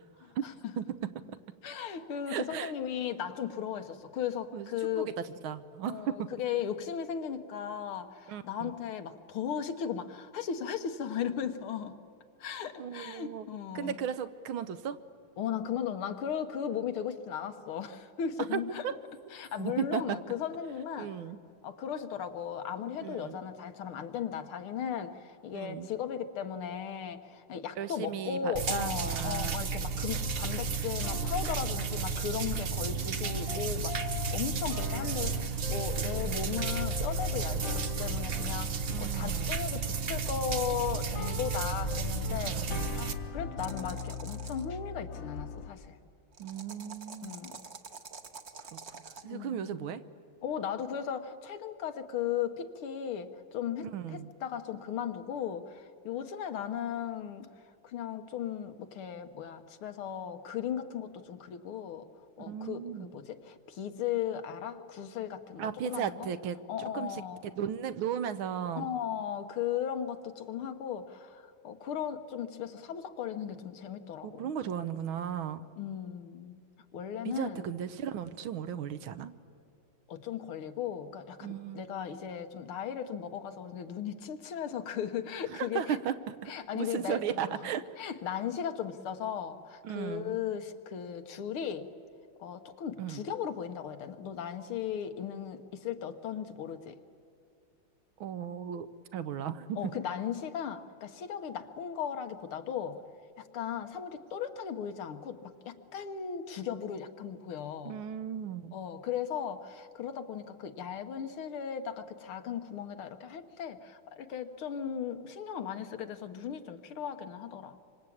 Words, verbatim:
그, 그 선생님이 나 좀 부러워했었어. 그래서 어, 그, 축복이다, 진짜. 어, 그게 욕심이 생기니까 응, 응. 나한테 막 더 시키고 막 할 수 있어, 할 수 있어, 막 이러면서. 어, 근데 어, 그래서 그만뒀어? 어, 난 그만둬. 난 그, 그 몸이 되고 싶진 않았어. 그래서, 아, 물론 그 선생님은 응, 어, 그러시더라고. 아무리 해도 응, 여자는 자기처럼 안 된다. 자기는 이게 응. 직업이기 때문에 약도 먹고, 열심히 어, 어, 봐. 막 아, 이렇게 막 금, 단백질, 막 파우더라든지 막 그런 게 거의 기술이고, 막 엄청 그 사람들, 뭐, 내 몸은 뼈대도 얇고 그렇기 때문에 그냥 뭐 자기 음, 근육이 붙을 거 정도다. 그랬는데, 아, 그래도 나는 막 이렇게 엄청 흥미가 있진 않았어, 사실. 음, 음. 그렇구나. 그럼 음. 요새 뭐 해? 어, 나도 그래서 최근까지 그 피티 좀 했, 음, 했다가 좀 그만두고, 요즘에 나는 그냥 좀, 이렇게, 뭐야, 집에서 그림 같은 것도 좀 그리고, 어, 그, 그 음. 뭐지? 비즈 알아? 구슬 같은 거 아, 피자 조그만한 아트 거? 이렇게 어, 조금씩 이렇게 어, 놓는, 놓으면서, 어, 그런 것도 조금 하고, 어, 그런 좀 집에서 사부작거리는 게 좀 어, 그런 거 재밌더라고. 좋아하는구나. 음, 피자 아트 원래는 근데 시간 엄청 오래 걸리지 않아? 어, 좀 걸리고, 그러니까 약간 음, 내가 이제 좀 나이를 좀 먹어가서 그런데 눈이 침침해서 그, 그게, 아니, 그, 무슨 내, 소리야? 난시가 좀 있어서 음, 그, 시- 그 줄이, 어, 조금 음. 두겹으로 보인다고 해야 되나? 너 난시 있는, 있을 때 어떤지 모르지? 어, 잘 몰라. 어, 그 난시가, 그러니까 시력이 나쁜 거라기보다도 약간 사물이 또렷하게 보이지 않고 막 약간 두겹으로 약간 보여. 음, 어, 그래서 그러다 보니까 그 얇은 실에다가 그 작은 구멍에다 이렇게 할 때 이렇게 좀 신경을 많이 쓰게 돼서 눈이 좀 필요하기는 하더라.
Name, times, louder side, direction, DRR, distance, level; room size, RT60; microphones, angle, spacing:
voice 1, 0.2-0.7 1.6-5.2 5.9-12.0 12.4-14.0 15.4-18.9 19.3-21.1 21.6-46.0 47.2-47.6 49.3-49.9 50.4-57.5 57.8-62.1 62.4-66.3 66.7-67.4 68.8-74.5 75.8-76.6 76.9-77.7 80.1-86.0 86.5-87.7 88.0-91.9 92.4-97.0 99.8-103.0 103.4-108.0 108.7-117.8, left 8 dB, 90° left, 8 dB, 2.1 m, -37 dB
voice 2, 2.3-2.7 4.5-5.1 5.4-6.3 8.3-8.7 12.8-13.5 13.7-15.0 18.5-18.9 19.6-20.2 21.0-21.4 23.0-23.4 25.5-25.9 27.8-29.6 38.9-39.5 42.4-42.9 46.4-47.4 48.6-50.0 53.9-54.3 62.4-63.1 65.6-66.6 66.9-68.9 74.2-75.6 77.2-79.3 81.4-81.8 85.5-87.8 89.8-90.4 93.0-93.2 98.2-98.9 99.1-99.8 107.8-108.7, right 8 dB, 80° right, 12 dB, 1.7 m, -36 dB
sound 1, 28.5-43.1, right 5 dB, 65° right, 0.5 m, -33 dB
sound 2, 30.0-45.7, left 5 dB, 50° left, 1.3 m, -40 dB
sound 3, 43.6-44.6 46.3-49.2, right 5 dB, 40° right, 1.1 m, -47 dB
26.0 x 25.0 x 8.6 m, 2.3 s
omnidirectional pair, 2.3 m